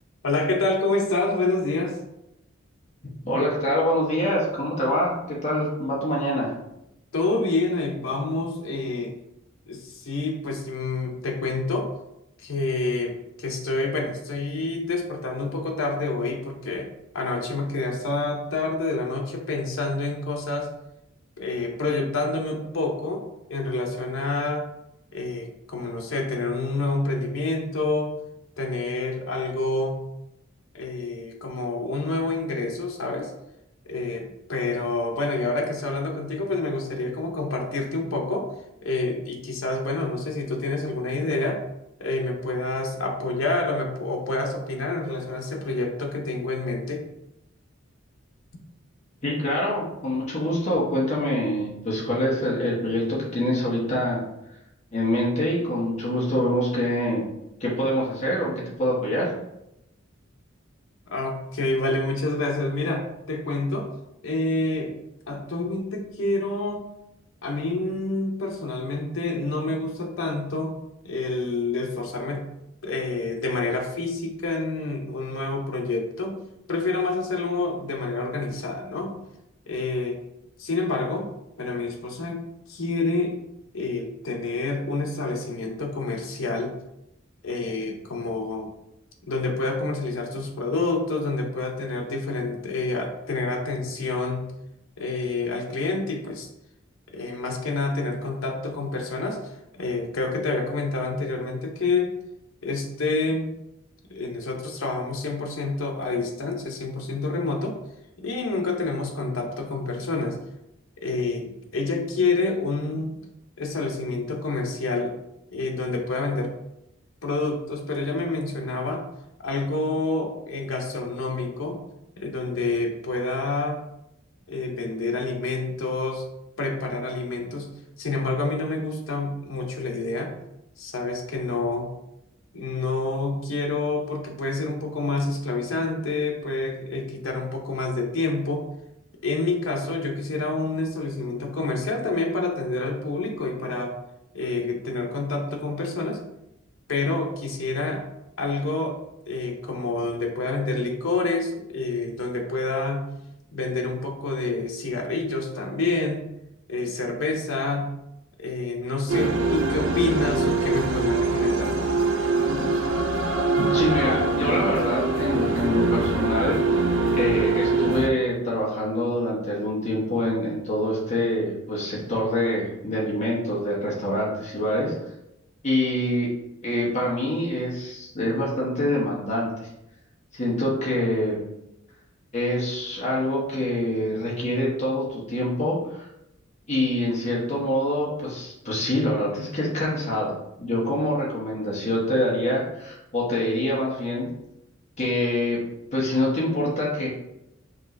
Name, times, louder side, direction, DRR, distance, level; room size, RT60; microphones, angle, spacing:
voice 1, 0.2-2.0 7.1-9.1 9.7-11.9 12.4-16.9 17.1-20.7 21.4-23.2 23.5-24.7 25.1-28.2 28.6-30.0 30.7-33.3 33.8-38.5 38.8-41.6 42.0-47.0 61.1-63.9 64.2-64.9 65.3-66.8 67.4-70.7 71.0-72.4 72.8-76.4 76.7-79.2 79.7-80.2 80.6-81.2 81.6-82.4 82.7-83.4 83.7-86.8 87.4-88.7 89.3-94.5 95.0-96.5 97.1-102.1 102.6-103.4 104.1-107.8 108.2-110.4 111.0-113.2 113.6-115.1 115.5-116.5 117.2-119.0 119.4-121.8 122.2-123.8 124.5-126.2 126.6-127.7 128.0-130.3 130.8-131.9 132.5-138.6 139.2-143.9 144.3-146.2 146.9-148.0 148.4-149.0 149.3-153.1 153.5-156.2 156.7-157.9 158.4-161.7, left 3 dB, 85° left, 2 dB, 0.8 m, -28 dB
voice 2, 3.2-6.5 49.2-54.2 54.9-57.2 57.6-59.3 163.7-166.6 167.1-174.9 175.6-179.5 180.3-181.4 182.3-186.1 186.7-194.3 195.0-195.6 195.9-197.1, left 1 dB, 35° left, -5 dB, 1.1 m, -25 dB
sound 1, 159.1-168.1, right 3 dB, 65° right, 0.5 m, -23 dB
5.3 x 3.1 x 2.6 m, 0.85 s
head